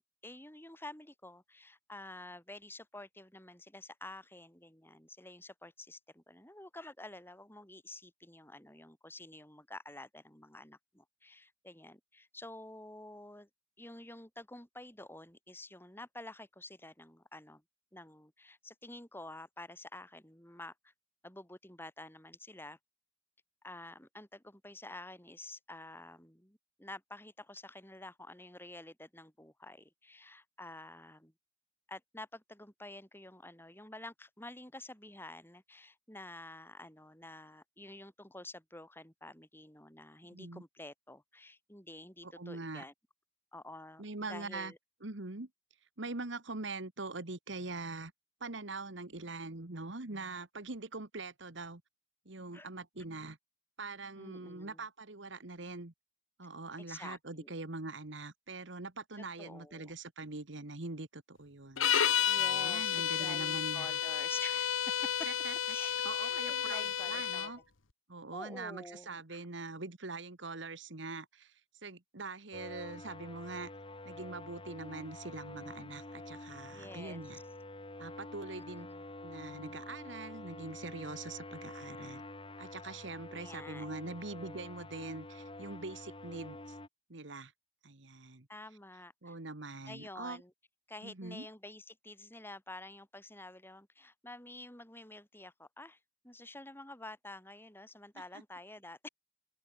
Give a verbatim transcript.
Eh, yung yung family ko, ah, very supportive naman sila sa akin, ganyan. Sila yung support system ko na, "Huwag kang mag-alala, wag mong iisipin yung ano, yung kung sino yung mag-aalaga ng mga anak mo." Ganyan. So, yung yung tagumpay doon is yung napalaki ko sila ng ano, ng sa tingin ko, ha, para sa akin ma mabubuting bata naman sila. Um, ang tagumpay sa akin is, um, napakita ko sa kanila kung ano yung realidad ng buhay. Um, at napagtagumpayan ko yung ano, yung malang maling kasabihan na ano, na yung yung tungkol sa broken family 'no, na hindi Hmm. kumpleto. Hindi, hindi Oo totoo nga. yan. Oo, May mga dahil mhm, may mga komento o di kaya pananaw ng ilan 'no, na 'pag hindi kumpleto daw yung ama't ina, parang mm, napapariwara na rin, oo, ang lahat o di exactly. kaya mga anak. Pero napatunayan mo talaga Totoo. sa pamilya na hindi totoo yun. Yes, Ayan, ang with ganda flying naman na colors. oo, kaya With proud flying ka colors 'no? talaga. Oo, na Oo. magsasabi na with flying colors nga. So, dahil sabi mo nga, naging mabuti naman silang mga anak at saka ayun nga, Yes. ah, patuloy din na nag-aaral, naging seryoso sa pag-aaral. At saka siyempre sabi mo Ayan, nga, nabibigay mo din yung basic needs nila, ayan. tama. Oo naman. Oh Ngayon, kahit na mhm. yung basic needs nila parang yung 'pag sinabi nilang, "Mommy, magmi-milk tea ako." Ah, ang sosyal ng mga bata ngayon 'no, samantalang tayo dati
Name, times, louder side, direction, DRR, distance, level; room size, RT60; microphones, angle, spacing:
voice 1, 0.2-13.5 13.8-17.6 17.9-20.9 21.2-22.8 23.6-31.3 31.9-42.9 43.5-44.8 52.5-52.7 54.2-54.8 56.9-57.5 59.4-59.9 62.3-64.7 65.7-65.9 66.2-67.5 68.3-69.4 76.7-77.2 78.8-79.0 83.4-83.9 88.5-89.4 89.9-90.5 90.9-96.0 96.2-99.1, left 2 dB, 10° left, 5.1 m, -49 dB
voice 2, 40.3-40.6 42.2-42.8 44.0-44.7 45.0-45.5 46.0-48.1 48.4-51.8 52.2-53.4 53.8-55.9 56.4-61.9 62.4-64.0 65.2-65.6 65.8-67.6 68.1-71.5 71.8-73.7 74.0-77.4 78.0-78.9 79.2-82.2 82.6-86.8 87.1-87.5 87.8-88.5 89.2-90.4 91.0-91.5 98.1-98.2, right 3 dB, 65° right, 1.7 m, -43 dB
sound 1, 61.8-67.5, left 9 dB, 85° left, 1.3 m, -31 dB
sound 2, 72.5-86.9, left 2 dB, 25° left, 2.2 m, -48 dB
open air
head